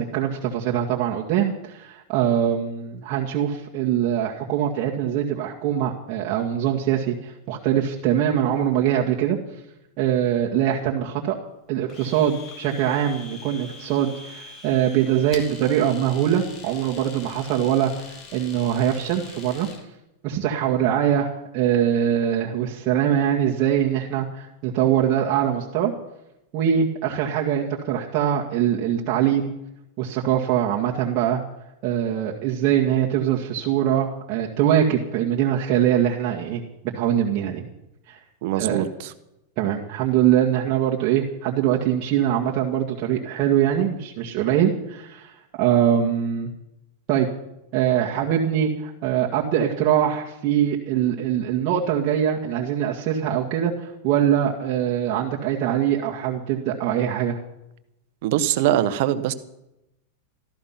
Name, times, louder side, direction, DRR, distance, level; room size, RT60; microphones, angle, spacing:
voice 1, 0.0-9.4 10.0-11.4 11.7-19.7 20.2-25.9 26.5-29.5 30.0-31.4 31.8-37.6 38.1-38.2 38.5-38.8 39.6-45.3 45.6-46.5 47.1-47.3 47.7-57.4, right 10 dB, 45° right, -2 dB, 1.9 m, -23 dB
Domestic sounds home sounds, 11.9-19.8, left 4 dB, 30° left, 2.6 m, -43 dB
voice 2, 38.4-38.9 58.2-59.3, right 12 dB, 60° right, 13 dB, 1.2 m, -22 dB
14.5 x 13.5 x 5.9 m, 0.87 s
supercardioid pair, 130°, 0 cm